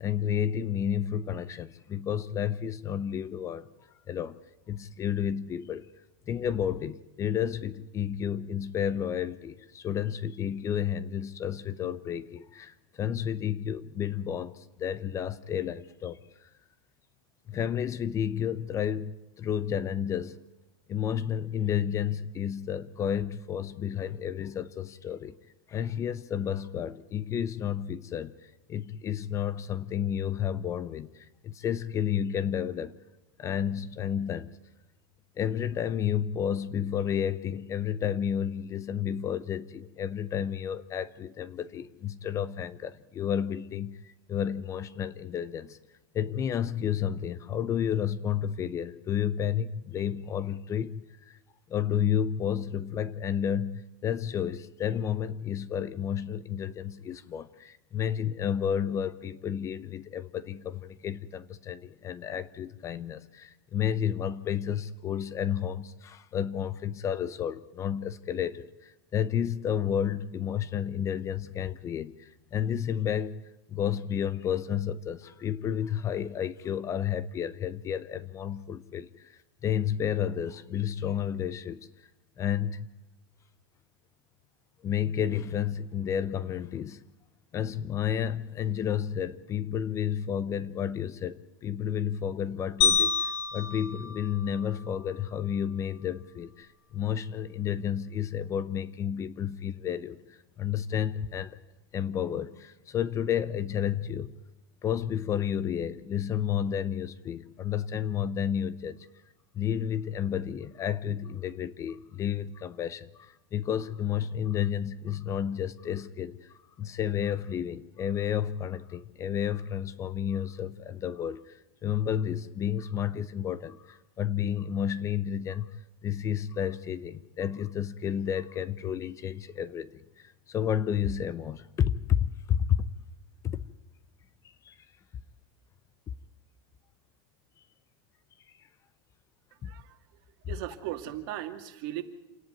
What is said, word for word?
and creating meaningful connections because life is not lived one alone, it's lived with people. Think about it. Leaders with E Q inspire loyalty, students with E Q handle stress without breaking, friends with E Q build bonds that last a lifetime. Families with E Q thrive through challenges. Emotional intelligence is the quiet force behind every success story. And here's the best part: E Q is not fixed, it is not something you have born with, it's a skill you can develop and strengthen. Every time you pause before reacting, every time you listen before judging, every time you act with empathy instead of anger, you are building your emotional intelligence. Let me ask you something. How do you respond to failure? Do you panic, blame, or retreat? Or do you pause, reflect, and learn? That's choice. That moment is where emotional intelligence is born. Imagine a world where people lead with empathy, communicate with understanding, and act with kindness. Imagine workplaces, schools, and homes where conflicts are resolved, not escalated. That is the world emotional intelligence can create. And this impact goes beyond personal success. People with high I Q are happier, healthier, and more fulfilled. They inspire others, build stronger relationships, and make a difference in their communities. As Maya Angelou said, people will forget what you said, people will forget what you did, but people will never forget how you made them feel. Emotional intelligence is about making people feel valued, understand, and empowered. So today I challenge you. Pause before you react. Listen more than you speak. Understand more than you judge. Lead with empathy. Act with integrity. Live with compassion. Because emotional intelligence is not just a skill, it's a way of living, a way of connecting, a way of transforming yourself and the world. Remember this: being smart is important, but being emotionally intelligent, this is life changing. That is the skill that can truly change everything. So, what do you say more? Yes, of course. Sometimes feeling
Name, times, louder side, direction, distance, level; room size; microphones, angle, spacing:
voice 1, 0.0-3.7 4.1-4.4 4.7-5.9 6.3-16.5 17.5-20.4 20.9-25.4 25.7-32.9 33.4-34.5 35.4-45.8 46.1-51.4 51.7-73.4 73.7-81.9 82.4-82.9 84.8-87.0 87.5-101.6 101.9-104.3 104.8-109.1 109.5-132.9 133.4-133.6 134.6-134.7 139.6-139.7, left 9 dB, 25° left, 0.7 m, -31 dB
sound 1, 92.8-95.2, left 6 dB, 50° left, 2.6 m, -28 dB
voice 2, 139.5-140.2 140.5-142.0, right 13 dB, 55° right, 2.5 m, -38 dB
28.0 x 10.5 x 9.3 m
supercardioid pair, 155°, 13 cm